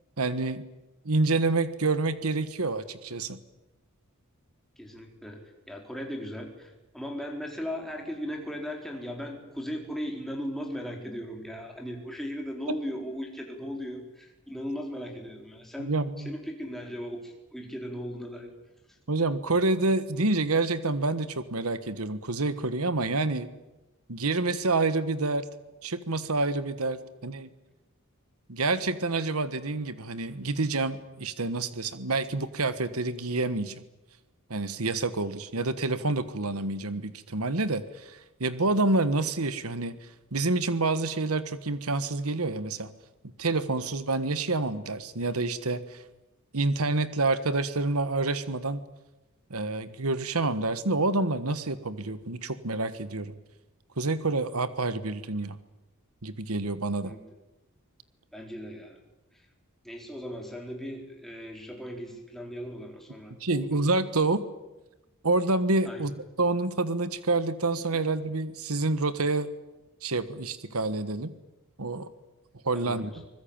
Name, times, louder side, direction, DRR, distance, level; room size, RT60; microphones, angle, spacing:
voice 1, 0.2-0.6 1.0-3.4 12.7-12.8 15.8-16.3 19.1-23.5 24.1-25.5 25.8-27.5 28.5-33.8 34.5-39.9 40.3-42.9 43.4-46.0 46.5-48.8 49.5-53.3 54.0-55.6 56.2-57.1 63.4-64.4 65.2-69.5 70.0-71.3 71.8-72.1 72.6-73.1, right 3 dB, 80° right, 13 dB, 1.5 m, -28 dB
voice 2, 4.8-5.4 5.7-15.9 16.2-18.5 57.0-57.2 58.3-59.0 59.8-63.8 65.8-66.1 72.7-73.2, equal, ahead, 1 dB, 4.3 m, -37 dB
24.5 x 21.0 x 8.9 m, 1.0 s
head